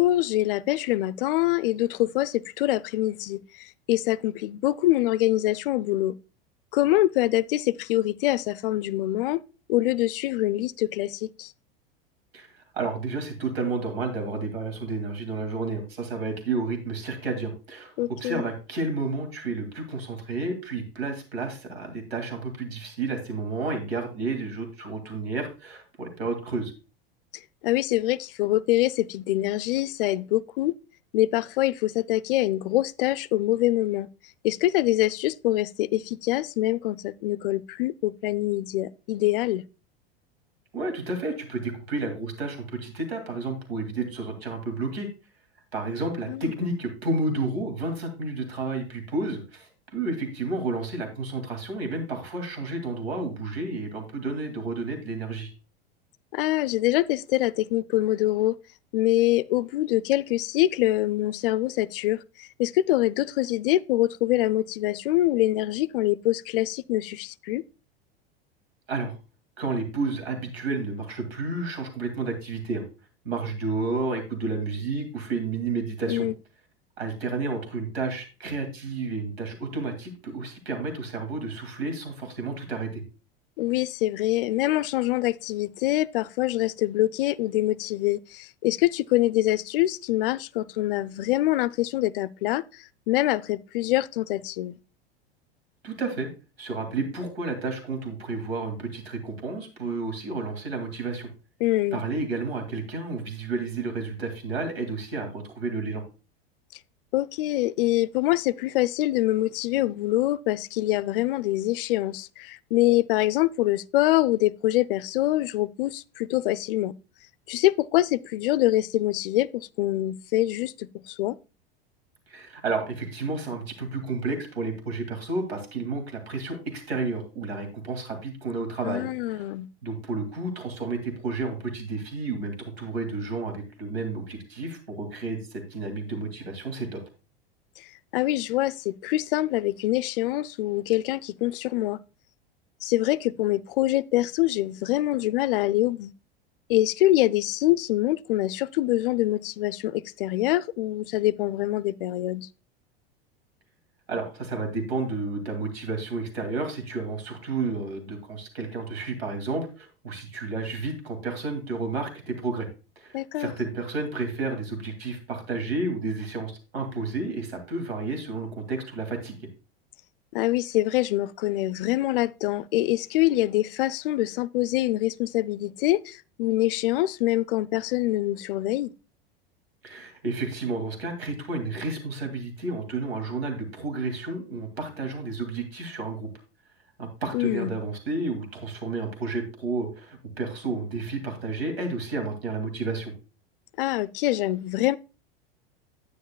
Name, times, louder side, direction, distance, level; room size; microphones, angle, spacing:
voice 1, 0.0-6.1 6.7-9.4 9.7-11.5 18.0-18.4 27.6-30.7 31.1-34.1 34.4-39.6 46.3-46.7 56.3-58.5 58.9-67.6 76.1-76.3 83.6-94.8 101.6-102.0 107.1-116.9 117.5-121.3 128.8-129.7 137.8-142.0 142.8-146.1 146.7-152.5 163.1-163.5 170.3-178.9 187.3-187.7 193.8-195.0, left 16 dB, 60° left, 0.5 m, -25 dB
voice 2, 12.3-26.7 40.7-45.1 45.7-55.5 68.9-69.1 69.6-72.8 73.2-76.3 77.0-83.0 95.8-96.3 96.6-101.3 101.9-106.0 122.3-129.5 129.8-137.0 154.1-162.7 163.0-169.4 179.8-186.3 187.0-193.1, right 3 dB, 80° right, 2.4 m, -31 dB
10.0 x 9.4 x 2.3 m
hypercardioid pair, 90°, 31 cm